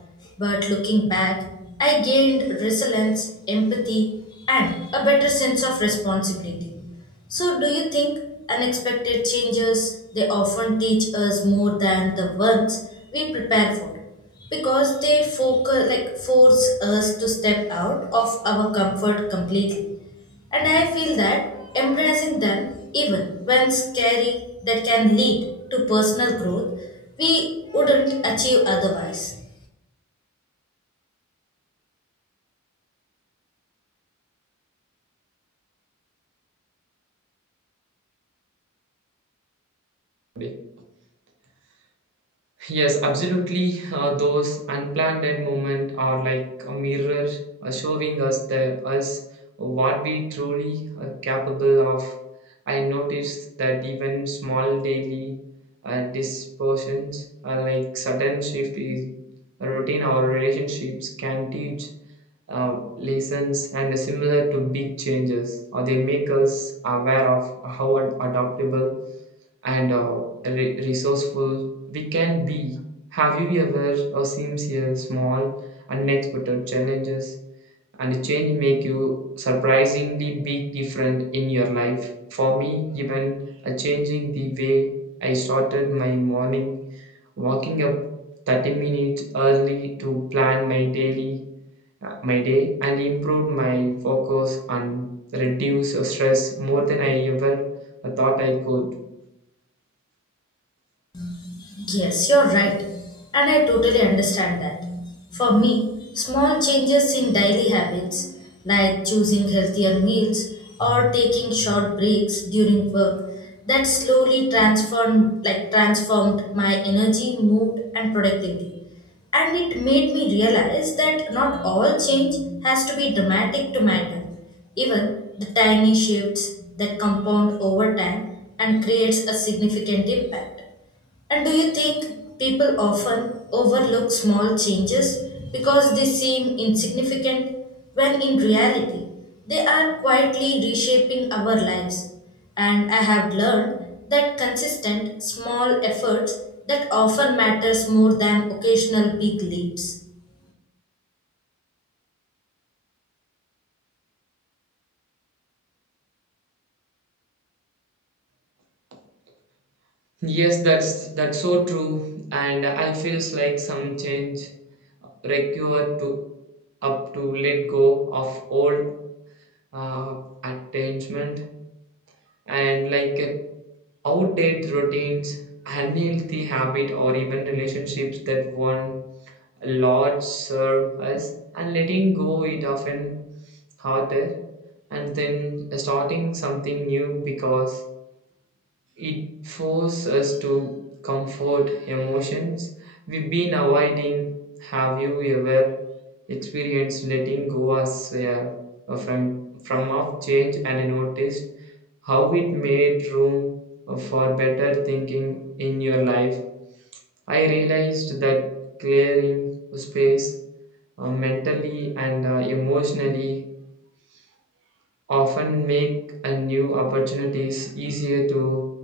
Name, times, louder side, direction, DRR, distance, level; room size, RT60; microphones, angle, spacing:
voice 1, 0.4-4.1 4.5-6.9 7.3-8.2 8.5-12.8 13.1-13.9 14.4-19.8 20.5-24.4 24.6-25.5 25.7-26.7 27.2-29.3 101.1-105.0 105.3-108.3 108.6-110.5 110.8-118.7 119.3-124.3 124.8-125.1 125.4-126.5 126.8-128.2 128.6-130.4 131.3-132.1 132.4-137.5 138.0-139.0 139.5-142.0 142.6-146.3 146.7-149.9, equal, 20° left, 0 dB, 0.3 m, -20 dB
voice 2, 42.6-49.2 49.6-52.1 52.7-55.3 55.8-59.1 59.6-61.9 62.5-68.9 69.6-72.8 73.1-75.5 75.9-77.3 78.0-83.4 83.6-84.9 85.2-86.7 87.4-88.0 88.5-91.4 92.0-95.1 95.3-97.6 98.0-98.9 160.2-164.5 165.2-166.2 166.8-168.9 169.7-171.4 172.5-173.4 174.0-175.4 175.7-178.9 179.6-181.3 181.5-183.2 183.8-184.3 184.9-187.8 189.0-190.7 191.0-194.3 194.6-195.7 196.3-198.5 198.9-199.3 199.6-201.4 202.0-203.5 203.9-206.4 207.3-208.4 208.8-210.3 211.0-213.4 215.1-216.0 216.2-218.6, right 1 dB, 55° right, 3 dB, 0.4 m, -23 dB
2.5 x 2.1 x 2.7 m, 0.88 s
head